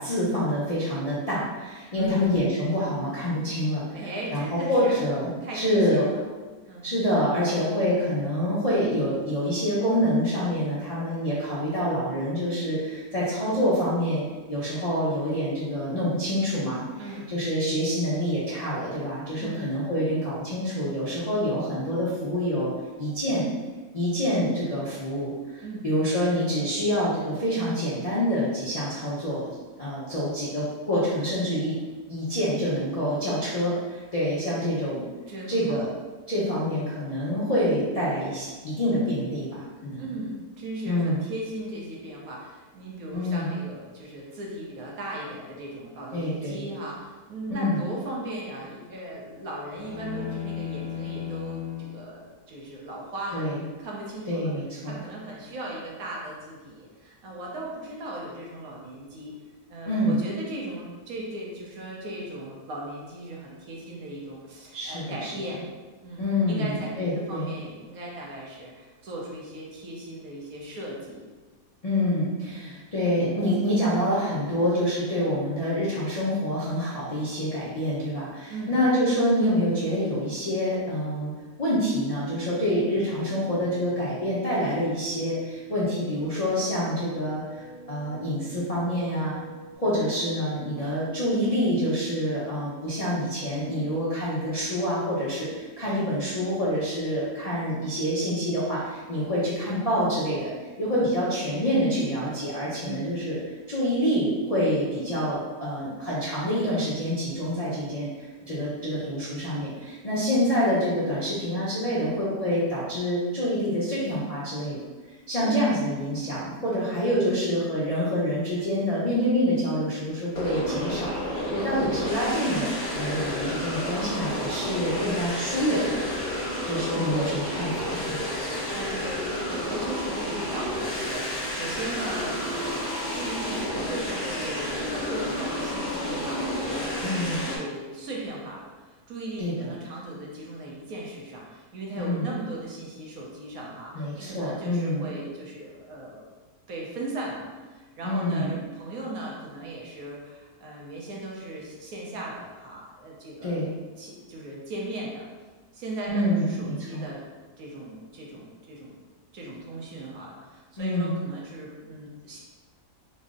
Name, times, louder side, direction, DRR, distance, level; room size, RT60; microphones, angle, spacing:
voice 1, 0.0-6.0 6.8-16.8 17.3-22.7 23.0-23.4 23.9-29.5 29.8-31.8 32.1-35.0 35.5-35.9 36.3-40.0 40.9-41.2 43.1-43.5 46.1-46.7 47.5-47.8 53.3-53.6 54.3-55.0 59.9-60.2 64.7-65.3 66.2-67.5 71.8-81.3 81.6-89.4 89.8-100.5 100.8-103.4 103.7-114.8 115.3-121.1 121.5-128.2 137.0-137.5 139.4-139.7 142.0-142.3 143.9-145.2 148.0-148.6 153.4-153.7 156.1-157.0 160.8-161.1, equal, 70° left, -9 dB, 0.3 m, -27 dB
voice 2, 1.9-2.3 3.9-5.0 5.4-6.2 6.7-6.9 17.0-17.3 19.4-19.7 25.6-25.9 35.3-35.8 40.0-53.5 53.8-54.5 54.8-59.3 59.7-65.7 66.0-71.2 72.5-72.8 78.5-78.8 102.8-103.1 115.4-115.7 126.9-127.2 128.4-137.2 137.5-146.2 146.7-153.6 154.0-155.3 155.7-157.2 157.6-159.0 159.3-162.4, right 1 dB, 65° right, -3 dB, 1.1 m, -37 dB
sound 1, 49.8-52.0, left 9 dB, 85° left, 1.2 m, -35 dB
sound 2, 82.1-89.8, right 1 dB, 85° right, 2.1 m, -47 dB
sound 3, 120.3-137.6, left 1 dB, 45° left, 0.8 m, -30 dB
4.1 x 2.0 x 3.6 m, 1.3 s
omnidirectional pair, 1.8 m